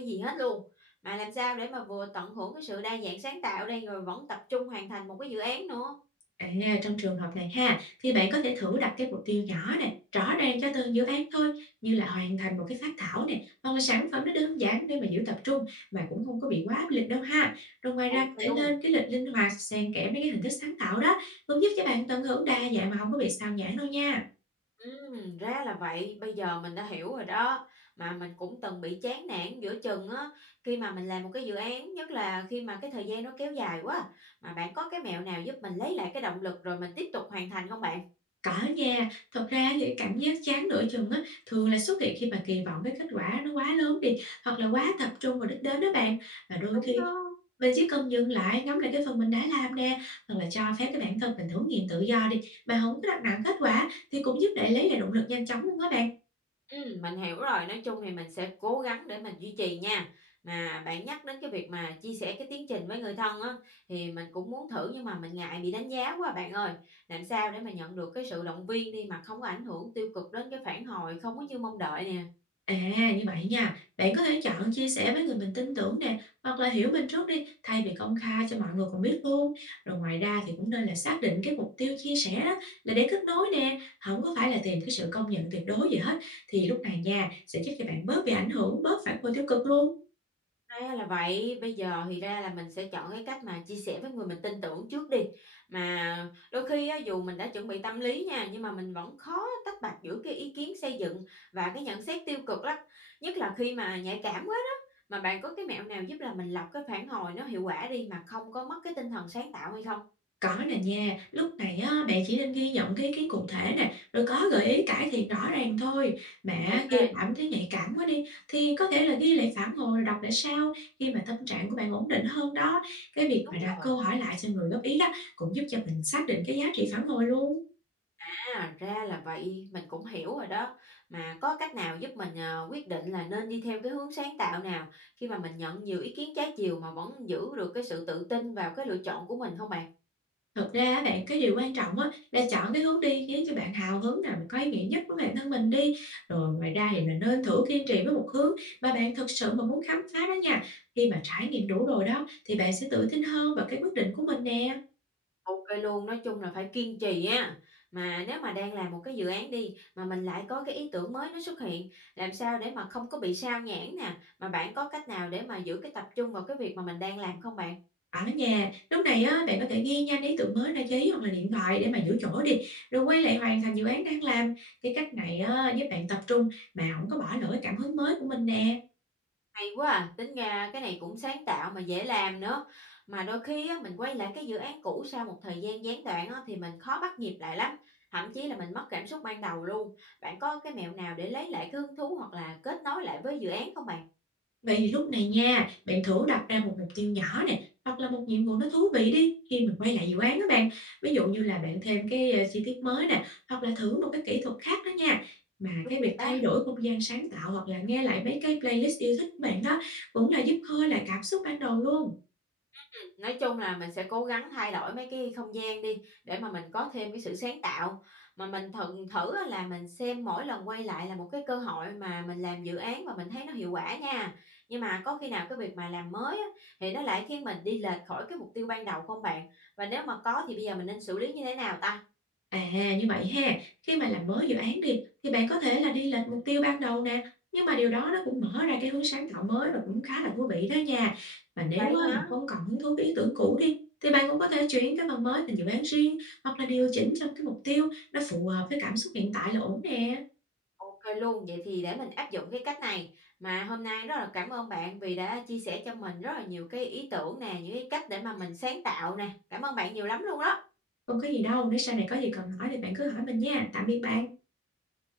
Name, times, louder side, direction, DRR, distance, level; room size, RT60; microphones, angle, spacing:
voice 1, 0.0-6.0 18.1-18.7 24.8-38.0 46.7-47.3 56.7-72.3 90.7-104.8 105.1-110.0 116.7-117.1 123.5-123.9 128.2-139.9 146.9-147.1 155.5-167.8 175.4-175.6 179.5-187.7 188.1-194.0 205.8-205.9 206.2-206.4 212.7-232.0 241.8-242.3 250.8-260.6, left 1 dB, 15° left, -1 dB, 1.1 m, -35 dB
voice 2, 6.4-13.4 13.6-24.2 38.4-47.0 47.6-56.1 72.7-89.9 110.4-127.6 140.6-154.8 168.1-178.8 194.6-197.6 197.9-205.3 205.6-212.1 232.5-235.0 235.2-237.2 237.5-243.7 244.0-250.2 261.1-264.3, equal, 70° left, -2 dB, 1.8 m, -29 dB
3.6 x 2.9 x 3.2 m, 0.29 s
head